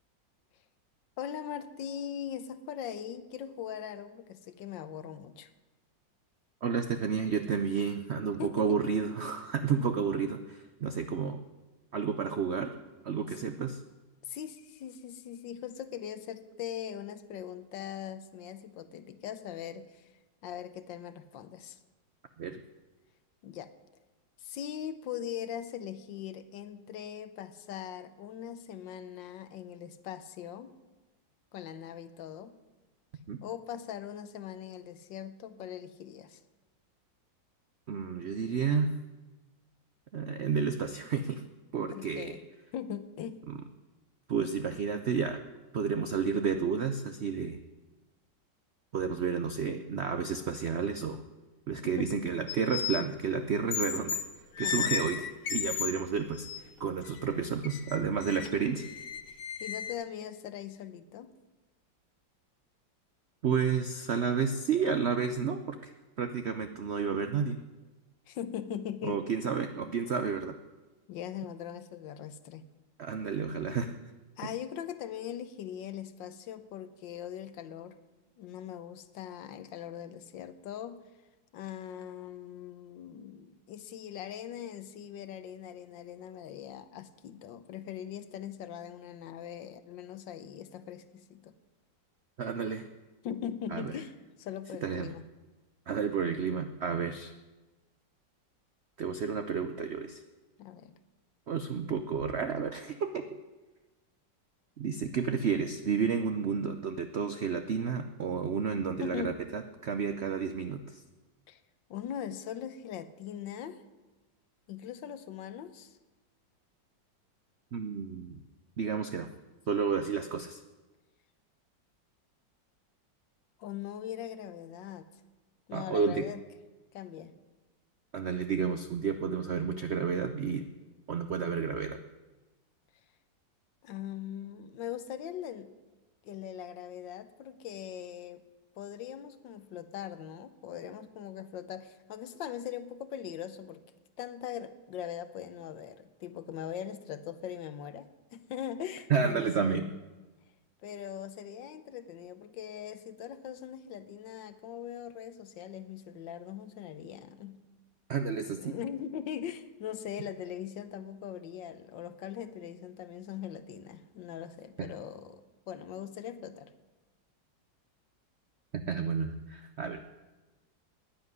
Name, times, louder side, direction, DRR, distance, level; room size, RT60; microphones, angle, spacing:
voice 1, 1.2-5.5 8.4-8.8 14.2-20.1 20.4-21.8 23.4-23.7 24.4-30.7 31.5-32.6 33.4-36.4 41.9-42.4 42.7-43.4 51.8-52.3 54.6-55.0 59.3-61.3 68.3-69.2 71.1-72.7 74.4-78.0 78.4-81.0 81.5-91.5 93.2-95.2 100.6-100.9 109.0-109.4 111.5-111.6 111.9-113.8 114.7-116.0 123.6-125.1 125.7-126.4 126.9-127.3 133.8-135.7 136.2-138.4 138.8-143.8 144.2-149.8 150.8-157.6 158.6-166.7, left 9 dB, 80° left, 12 dB, 1.5 m, -41 dB
voice 2, 6.6-11.4 11.9-12.7 13.0-13.8 22.4-22.6 33.3-33.4 37.9-38.9 40.1-41.4 41.7-42.3 43.5-43.6 44.3-45.4 45.7-47.6 48.9-51.2 51.7-54.2 54.6-56.5 56.8-58.9 63.4-65.9 66.2-67.6 69.0-70.6 73.0-73.9 92.4-92.9 93.7-93.9 94.8-95.1 95.9-97.3 99.0-100.2 101.5-103.4 104.8-111.0 117.7-118.4 118.8-119.3 119.7-120.6 125.7-126.3 128.1-130.7 131.1-132.0 149.1-149.9 158.1-158.8 164.8-164.9 168.7-170.0, right 6 dB, 70° right, 9 dB, 0.6 m, -31 dB
sound 1, 52.5-53.0 53.7-54.2 54.6-55.9 56.3-56.6 57.0-57.2 57.6-59.9, left 7 dB, 55° left, 1.2 m, -34 dB
10.0 x 10.0 x 9.6 m, 1.2 s
omnidirectional pair, 2.0 m